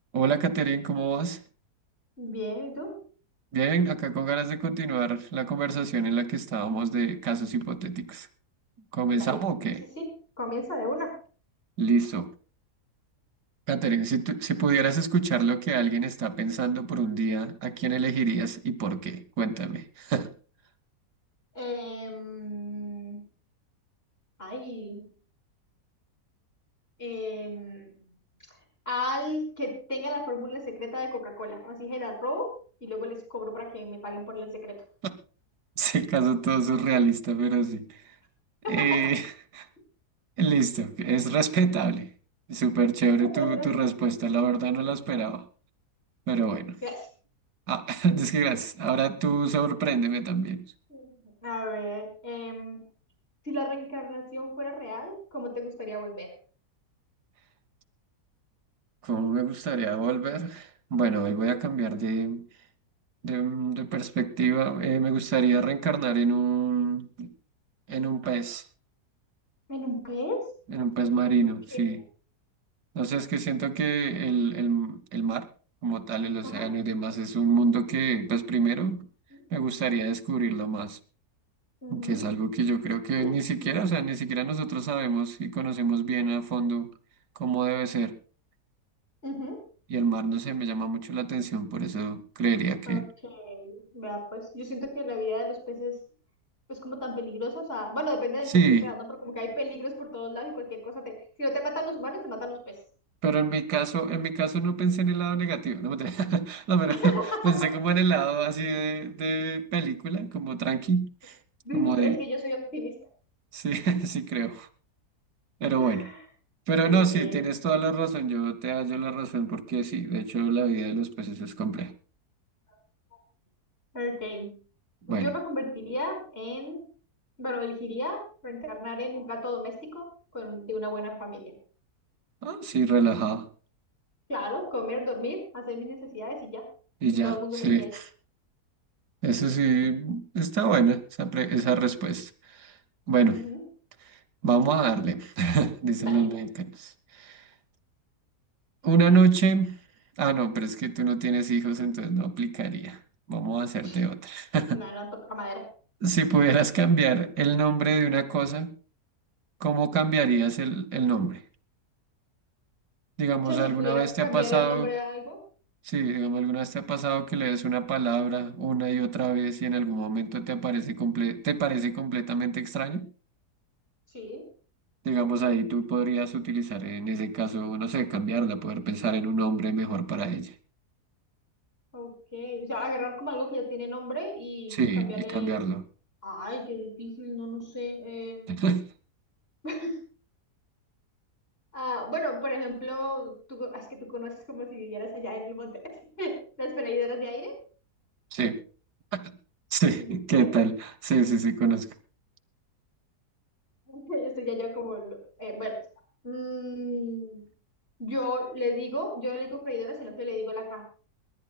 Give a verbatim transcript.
Hola, Caterine, ¿cómo vas? Bien, ¿y tú? Bien, acá con ganas de continuar la conversación en la que estábamos de casos hipotéticos. ¿Comenzamos Dale. o Sí, qué? sí, comienza de una. Listo. Caterine, si, tú- si pudieras escuchar lo que alguien está pensando por un día, ¿a quién elegirías y por qué? Cuéntame. Em, ay, em, al que tenga la fórmula secreta de Coca-Cola. Así que la robo y luego les cobro para que me paguen por el secreto. Ese caso todo surrealista, pero sí. Eh, listo, es respetable. Súper chévere tu, tu respuesta, la verdad no la esperaba. Pero bueno. Gracias. Ah, es que gracias. Ahora tú sorpréndeme también. A ver, em, si la reencarnación fuera real, ¿cómo te gustaría volver? ¿Cómo me gustaría volver? Bueno, hoy voy a cambiar de, de, de perspectiva. Eh, me gustaría reencarnar en un, en un pez, ¿En un pez? en un pez marino, sí. No sé, es que siento que el, el, el mar, como tal, el océano y Ajá. demás, es un mundo que, pues primero, me gustaría descubrirlo más, que es Ujú. algo que yo creo que ni siquiera, o sea, ni siquiera nosotros sabemos y conocemos bien a fondo cómo debe ser. Ujú. Y el mar, no sé, me llama mucho la atención, por eso creería que... Ok, vea, pues yo siento que la vida de los peces es como tan peligrosa, o sea, bueno, depende de cómo sea, Sí, ¿no? Pero como que hay peligros por todos lados y cualquier cosa te, si no te matan los humanos, te matan los peces. pero en mi caso, en mi caso no pensé en el lado negativo, no, mentira. No, pero pensé como en el lado así de, de película, como tranqui, como Ujú. Es que de, yo soy optimista. sí, sí creo, pero bueno. Pero no, Ok, sí, tienes toda la razón, yo te hallo la razón porque sí, de hecho la vida de los peces es compleja. ok. Yo Bueno, me convertiría en, bueno, elegiría reencarnar en un gato doméstico con, de una buena familia. ah, sí, relajado. Claro, comer, dormir, hacer mis necesidades y ya. Y Y todo el ya, mundo me sí, quiere. eso sí, está buena esa, pre- esa respuesta. Bueno, Ujú. vamos a darle, dicen los Dale. mexicanos. Una noche. Ah, no, pero es que tú no tienes hijos, entonces no aplicaría. Vamos a hacerte otra. No, no toca madera. Si pudieras cambiar el nombre de una cosa, ¿cómo cambiarías el, el nombre? O Digamos, sea, si ¿alguna vez pudiera te ha cambiar el nombre de pasado? algo. Sí, digamos, ¿alguna vez te ha pasado que lees una palabra una y otra vez y en algún momento te aparece comple- te parece completamente extraño? Sí. Digamos, ahí tú podrías utilizar en ese caso, no sé, cambiarla, poder pensar en un nombre mejor para ella. Ok. O sea, agarrar como algo que ya tiene nombre y Sí, y cambiarle. cambiarlo. Ay, qué difícil, no, no sé. eh, Ah, bueno, por ejemplo, tú, es que tú conoces como si vivieras allá en el monte. Las freidoras de aire. Sí, sí, ¿qué tal? Sí, sí, sí, conozco. Esto ya yo como, eh, bueno. mm, yo le digo, yo le digo freidora, sino que le digo la caja.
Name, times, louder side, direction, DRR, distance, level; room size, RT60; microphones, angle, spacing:
voice 1, 0.1-1.4 3.5-8.3 8.9-9.8 11.8-12.3 13.7-20.3 35.0-35.1 35.8-37.8 38.7-39.6 40.4-42.1 42.5-45.4 46.3-46.8 47.7-50.7 59.0-62.4 63.2-67.3 67.9-68.6 70.7-72.0 72.9-75.5 75.8-79.1 79.5-81.0 81.9-86.9 87.4-88.1 89.9-93.1 98.5-98.9 103.2-111.3 111.7-112.2 113.5-114.7 115.6-116.1 116.7-121.9 125.1-125.3 132.4-133.5 137.0-137.4 137.6-137.8 139.2-142.3 142.6-142.7 143.1-143.4 144.4-146.9 147.2-147.4 148.8-149.8 150.2-153.0 153.3-154.8 156.0-158.7 159.6-161.4 163.2-164.9 165.9-173.1 175.0-180.5 184.7-185.8 188.5-188.8 198.3-198.6 199.1-199.4 199.7-201.9, right 5 dB, 80° right, 13 dB, 1.6 m, -26 dB
voice 2, 2.2-3.0 9.1-9.4 10.0-10.1 10.4-11.2 21.5-23.2 24.4-25.1 27.0-27.9 28.9-34.8 38.6-39.1 43.2-43.7 46.8-47.1 50.9-51.1 51.4-52.9 53.5-56.3 69.7-70.5 71.7-71.8 76.4-76.7 79.3-79.4 81.8-82.2 83.2-83.3 83.6-83.7 89.2-89.6 92.9-93.0 93.3-96.0 96.7-102.8 106.9-107.7 111.6-113.0 115.8-116.2 116.9-117.4 123.9-124.5 125.1-126.8 127.4-131.5 134.3-136.7 137.2-137.9 143.3-143.6 146.0-146.3 153.8-154.0 154.7-155.7 163.4-165.4 174.1-174.5 181.9-185.6 186.2-188.7 189.6-190.0 191.7-197.6 200.0-200.1 200.4-200.5 203.9-205.8 206.2-207.4 208.0-210.8, left 1 dB, 35° left, 3 dB, 5.3 m, -33 dB
21.5 x 19.5 x 2.2 m, 0.38 s
omnidirectional pair, 1.7 m